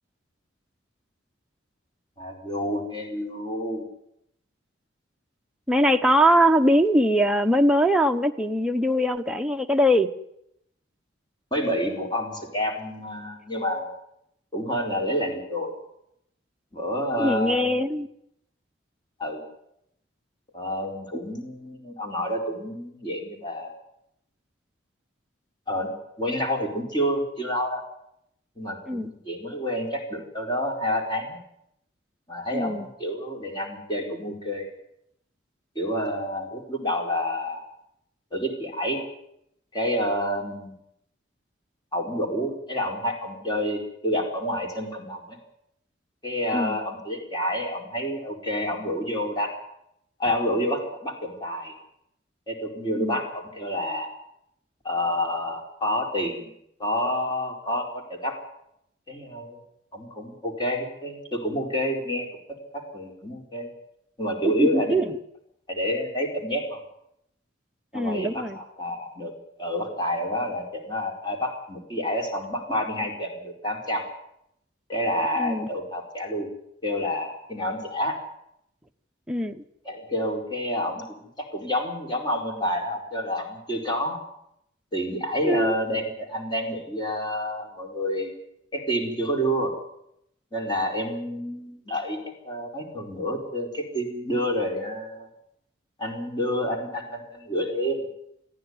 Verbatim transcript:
Hello, hello. Mấy nay có biến gì ờ, mới mới không? Có chuyện gì vui vui không? Kể nghe cái đi. Mới bị một ông scam à, nhưng mà cũng hên là lấy lại được rồi. Bữa Cái gì nghe ờ, ừ, ờ, cũng ông nội đó cũng dạng như là ờ, quen nhau thì cũng chưa chưa lâu đâu, nhưng mà cũng ừ, dạng mới quen chắc được đâu đó hai ba tháng mà thấy ừ, ông kiểu đàn anh chơi cũng ok. Kiểu ờ, lúc lúc đầu là tổ chức giải cái ờ, ổng rủ ấy là ông thấy ông chơi tôi gặp ở ngoài sân vận động ấy, cái ừ, ờ, ông tổ chức giải ông thấy ok ông rủ vô đánh. À, ông rủ vô bắt bắt trọng tài, cái tôi cũng vô tôi bắt. Ông kêu là ờ, có tiền, có có có trợ cấp. Cái ờ, ông cũng ok, cái tôi cũng ok, nghe cũng có trợ cấp thì cũng ok, nhưng mà chủ yếu là để là để lấy cảm giác thôi. ừ, Xong rồi đúng bắt rồi. đầu là được ừ, bắt tài rồi đó là trận đó là ai bắt một cái giải đó xong bắt ba mươi hai trận được tám trăm. Cái là Ừ, tụi ông trả luôn, kêu là khi nào ông trả. ừ, Dạ, kêu cái ông cũng chắc cũng giống giống ông bên bài đó, ông kêu là ông chưa có tiền giải, ờ, đang anh đang bị ờ, mọi người các team chưa có đưa, nên là em đợi chắc ờ, mấy tuần nữa các team đưa rồi, ờ, anh đưa anh anh anh anh gửi cho em.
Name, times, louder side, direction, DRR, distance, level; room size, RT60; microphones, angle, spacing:
voice 1, 2.2-3.9 11.5-13.9 14.5-15.7 16.7-17.8 19.2-19.4 20.5-23.7 25.7-25.9 26.2-27.8 28.6-31.4 32.3-34.7 35.7-37.6 38.3-39.0 39.7-40.7 41.9-45.4 46.2-49.5 50.2-51.7 52.5-54.1 54.8-56.5 56.8-58.3 59.1-59.6 59.9-62.3 62.7-63.7 64.2-65.0 65.7-66.8 67.9-69.3 69.6-74.0 74.9-76.5 76.8-78.2 79.8-81.1 81.4-84.2 84.9-88.3 88.7-89.7 90.5-92.2 92.4-95.3 96.0-98.1, equal, 20° left, 1 dB, 4.5 m, -28 dB
voice 2, 5.7-10.1 17.2-18.1 28.9-29.1 32.5-32.9 46.5-46.8 53.0-53.2 64.6-65.2 67.9-68.6 75.4-75.7 79.3-79.6 85.4-85.7, equal, 5° right, 4 dB, 0.9 m, -22 dB
21.5 x 15.0 x 9.6 m, 0.77 s
head